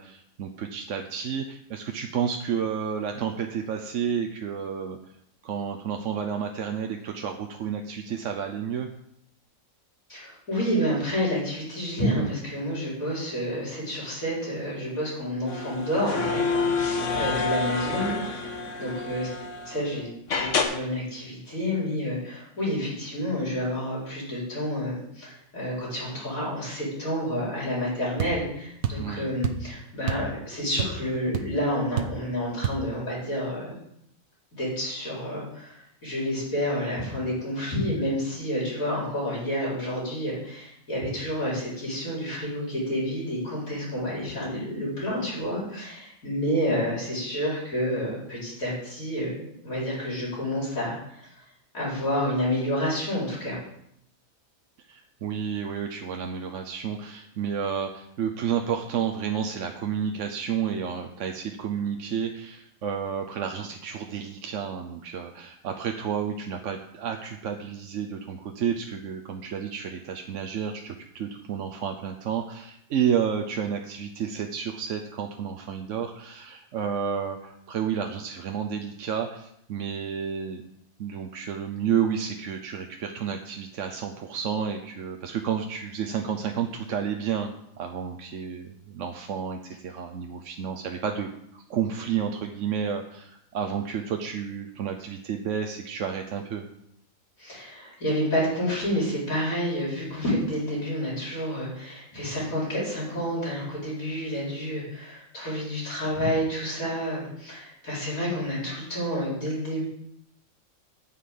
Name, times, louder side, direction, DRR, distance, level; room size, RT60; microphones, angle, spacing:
voice 1, 0.0-5.0 5.4-8.9 29.0-29.3 54.9-80.6 81.0-87.5 87.8-96.6, right 7 dB, 65° right, 4 dB, 1.1 m, -31 dB
voice 2, 10.1-18.5 18.8-19.3 19.7-33.8 34.5-49.4 49.6-51.3 51.7-53.6 97.4-109.9, equal, 80° left, -5 dB, 5.2 m, -29 dB
sound 1, 15.5-19.9 20.3-20.6, left 4 dB, 65° left, 1.5 m, -28 dB
sound 2, 28.2-28.4 28.8-29.1 29.4-29.7 30.1-30.3 30.6-31.1 31.3-31.5 32.0-32.2 32.6-32.8, right 8 dB, 80° right, 1.3 m, -28 dB
9.5 x 5.7 x 8.4 m, 0.75 s
omnidirectional pair, 1.4 m